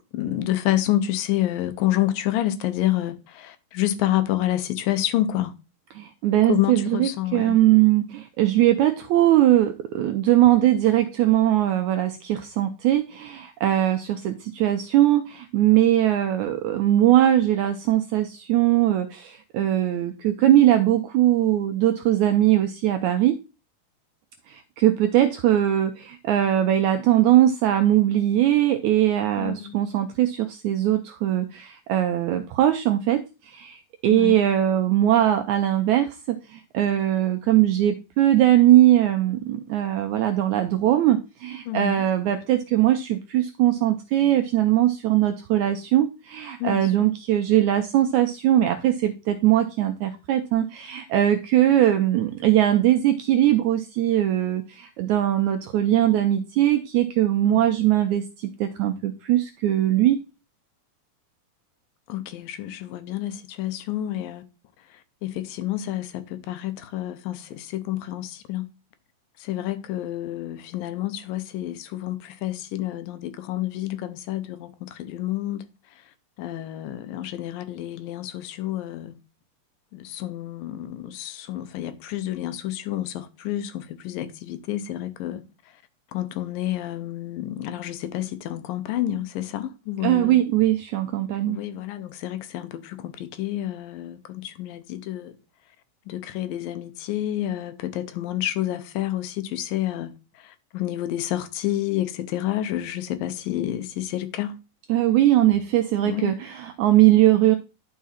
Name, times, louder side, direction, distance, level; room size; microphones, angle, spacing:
voice 1, 0.1-5.5 6.4-7.6 29.4-29.8 34.1-34.4 41.7-42.0 46.6-47.1 57.4-57.8 62.1-64.4 64.9-68.7 69.4-75.7 76.4-79.2 79.9-85.4 86.1-90.4 91.5-95.3 96.1-104.6 106.0-106.4, left 13 dB, 80° left, 2.5 m, -29 dB
voice 2, 6.0-23.4 24.5-60.2 90.0-91.6 104.9-107.6, right 12 dB, 90° right, 1.7 m, -20 dB
11.0 x 4.8 x 4.2 m
omnidirectional pair, 4.0 m